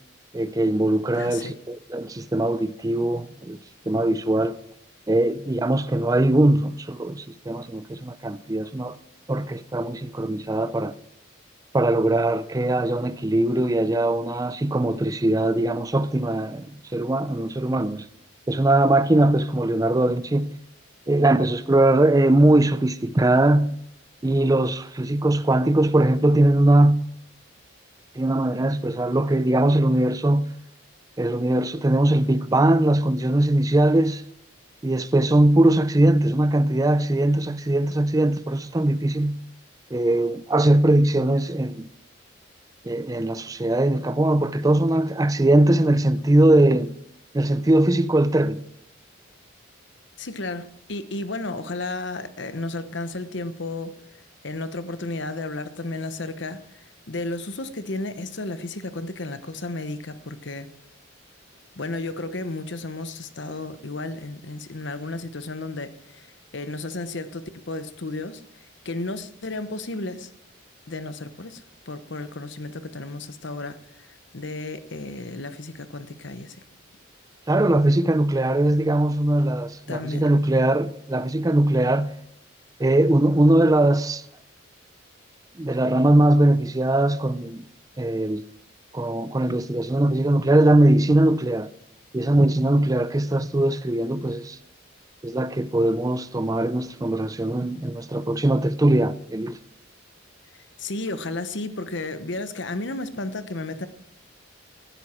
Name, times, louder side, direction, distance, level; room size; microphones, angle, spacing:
voice 1, 0.3-3.6 3.9-4.6 5.1-9.0 9.3-10.9 11.7-18.1 18.5-20.5 21.1-23.7 24.2-27.1 28.2-30.5 31.2-34.2 34.8-39.4 39.9-41.9 42.8-46.9 47.3-48.6 77.5-82.1 82.8-84.2 85.6-87.7 88.0-88.4 88.9-91.7 92.1-94.6 95.2-99.6, right 1 dB, 15° right, 0.4 m, -21 dB
voice 2, 1.1-1.5 50.2-53.9 54.4-60.7 61.7-70.3 70.9-76.6 79.9-80.3 100.5-103.9, left 2 dB, 60° left, 0.9 m, -33 dB
16.0 x 12.5 x 4.4 m
head